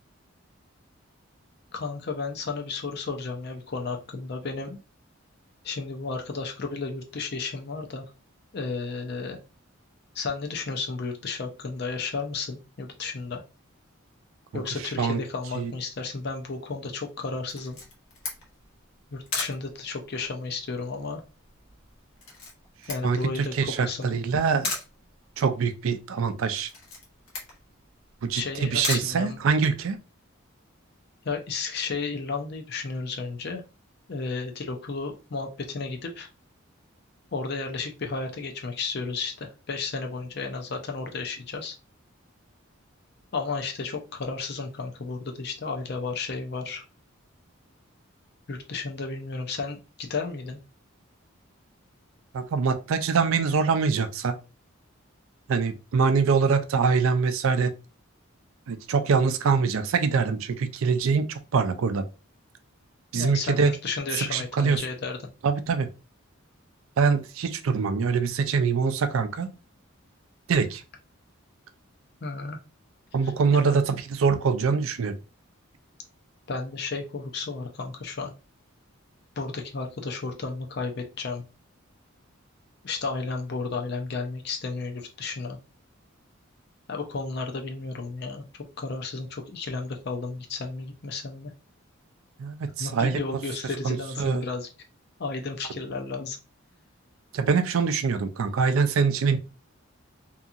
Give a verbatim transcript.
Kanka ben sana bir soru soracağım ya bir konu hakkında. Benim şimdi bu arkadaş grubuyla yurt dışı işim var da. eee, Sen ne düşünüyorsun bu yurt dışı hakkında? Yaşar mısın yurt dışında? Kanka Yoksa şu Türkiye'de kalmak mı anki istersin? Ben bu konuda çok kararsızım. Yurt dışında da çok yaşamayı istiyorum ama şu yani anki burayı da Türkiye koparsam şartlarıyla çok büyük bir avantaj. Bu ciddi şey bir şeyse açısından hangi ülke? ya İs- şey İrlanda'yı düşünüyoruz önce. Eee, dil okulu muhabbetine gidip orada yerleşik bir hayata geçmek istiyoruz işte. Beş sene boyunca en az zaten orada yaşayacağız. Ama işte çok kararsızım kanka. Burada da işte aile var, şey var. Yurt dışında bilmiyorum. Sen gider miydin? Kanka maddi açıdan beni zorlamayacaksa, hani manevi olarak da ailem vesaire hani çok yalnız kalmayacaksa giderdim. Çünkü geleceğin çok parlak orada. Bizim Yani sen ülkede yurt dışında yaşamayı sıkışıp tercih kalıyorsun. ederdin. Tabii tabii. Ben hiç durmam. Ya öyle bir seçeneğim olsa kanka direkt. Hı. Ama bu konularda da tabii ki zorluk olacağını düşünüyorum. Bende şey korkusu var kanka şu an. Buradaki arkadaş ortamımı kaybedeceğim. İşte ailem burada, ailem gelmek istemiyor yurt dışına. Ya bu konularda bilmiyorum ya. Çok kararsızım, çok ikilemde kaldım. Gitsem mi, gitmesem mi? Evet, Bana bir aile yol konusu söz gösterici lazım konusu. birazcık. Aydın fikirler lazım. Ya ben hep şunu düşünüyordum kanka. Ailen senin için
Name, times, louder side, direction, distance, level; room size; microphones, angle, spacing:
voice 1, 1.7-4.8 5.6-8.0 8.5-9.4 10.1-13.4 14.5-17.8 19.1-21.2 22.9-24.2 28.3-29.4 31.2-33.6 34.1-36.3 37.3-41.8 43.3-46.8 48.5-50.6 63.1-65.2 72.2-72.6 73.2-74.0 76.5-78.3 79.4-81.4 82.8-85.6 86.9-88.4 88.8-91.5 92.8-94.7 95.2-96.4, left 4 dB, 50° left, 0.5 m, -33 dB
Camera, 17.5-30.0, left 3 dB, 85° left, 1.0 m, -38 dB
voice 2, 23.5-24.7 25.4-26.7 28.2-30.0 52.3-54.4 55.5-57.7 58.7-62.1 63.1-63.7 64.2-64.8 65.4-65.9 67.0-69.5 70.5-70.8 73.1-75.1 92.4-93.2 93.8-94.4 97.3-99.4, right 5 dB, 75° right, 0.4 m, -24 dB
2.8 x 2.6 x 2.4 m
head